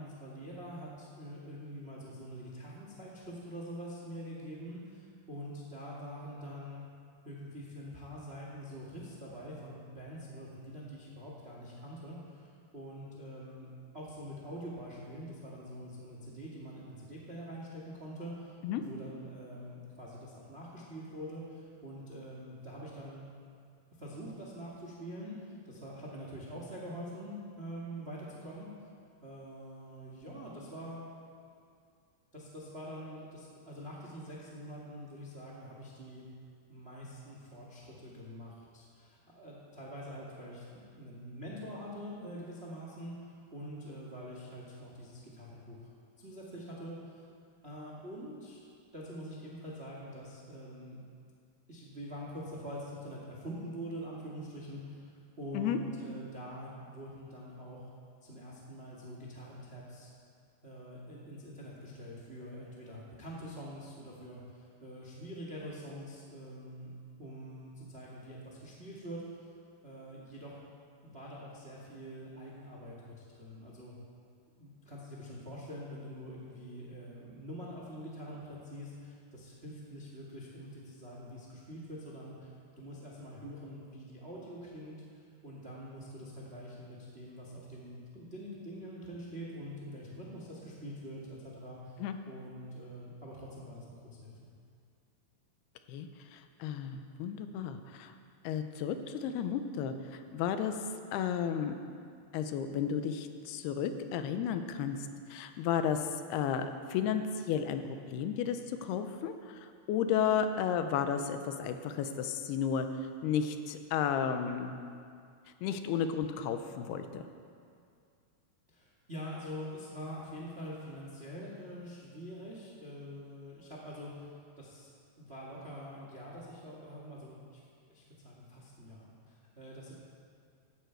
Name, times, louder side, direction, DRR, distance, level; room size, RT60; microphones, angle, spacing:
voice 1, 0.0-6.9 7.2-12.5 12.7-13.7 13.9-23.3 24.0-28.7 29.2-31.0 32.3-36.2 36.7-45.9 46.2-47.3 47.6-48.6 48.9-51.0 51.7-57.9 58.2-60.1 60.6-69.5 69.8-70.6 71.0-73.9 74.6-94.3 118.7-124.9 125.2-127.6 127.9-129.9, equal, 50° right, -4 dB, 0.7 m, -45 dB
voice 2, 95.9-98.1 98.4-100.8 101.1-101.8 102.3-112.9 113.2-114.8 115.6-117.2, left 8 dB, 90° left, 8 dB, 2.7 m, -33 dB
16.0 x 12.0 x 4.6 m, 2.3 s
omnidirectional pair, 4.6 m